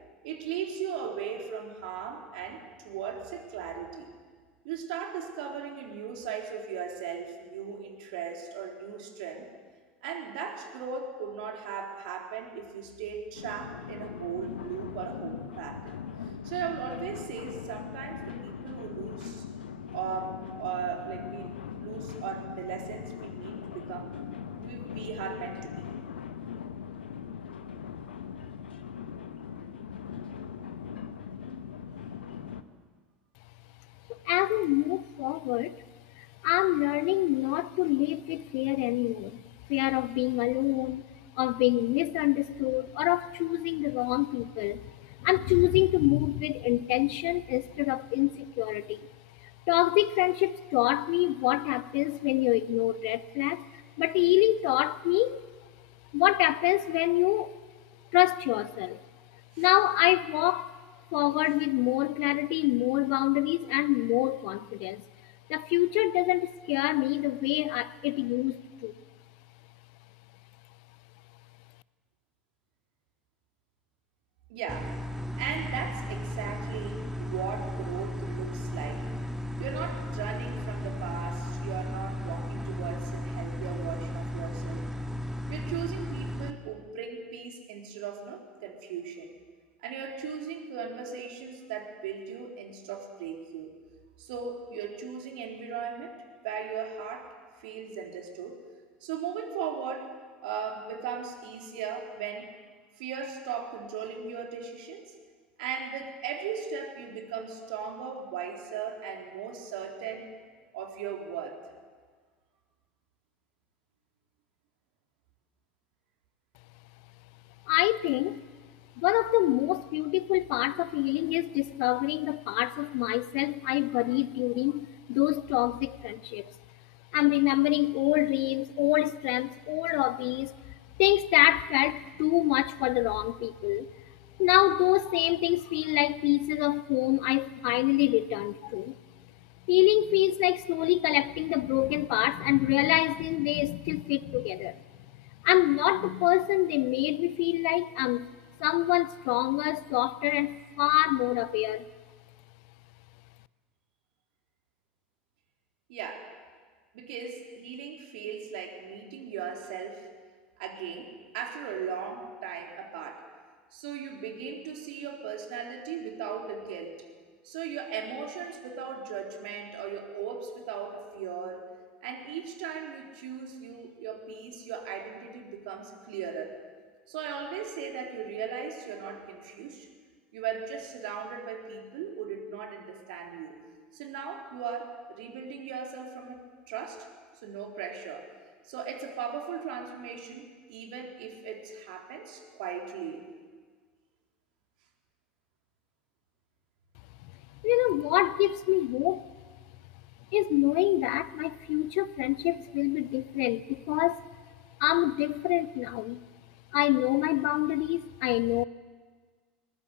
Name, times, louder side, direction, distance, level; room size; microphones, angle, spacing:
voice 1, 0.2-4.1 4.6-9.5 10.0-16.0 16.2-19.5 19.9-21.5 21.8-24.1 24.6-25.9 59.5-59.7 74.5-74.9 75.4-79.1 79.6-84.8 85.5-89.3 89.8-93.8 94.2-96.1 96.4-98.6 99.0-100.2 100.4-102.5 103.0-105.1 105.6-110.3 110.7-111.6 155.9-156.3 156.9-160.1 160.6-163.2 163.7-167.0 167.4-171.7 172.0-176.6 177.1-179.9 180.3-183.5 183.9-187.1 187.4-188.3 188.6-193.3, right 7 dB, 60° right, 3.9 m, -37 dB
Water mill - top floor room sound, 13.4-32.6, left 8 dB, 75° left, 1.2 m, -40 dB
voice 2, 34.1-35.8 36.2-39.4 39.7-41.1 41.4-44.8 45.2-49.1 49.7-53.6 54.0-55.4 56.1-57.5 58.1-59.0 59.6-60.7 61.1-65.0 65.5-68.9 117.7-118.4 119.0-126.5 127.1-130.6 131.0-133.9 134.4-139.0 139.7-144.8 145.4-148.2 148.6-151.8 197.6-199.3 200.3-204.2 204.8-206.2 206.7-208.6, left 20 dB, 55° left, 0.6 m, -26 dB
Refrigerator Humming, 74.7-86.5, left 1 dB, 5° right, 1.8 m, -35 dB
22.0 x 21.0 x 8.3 m
figure-of-eight pair, 75°, 6 cm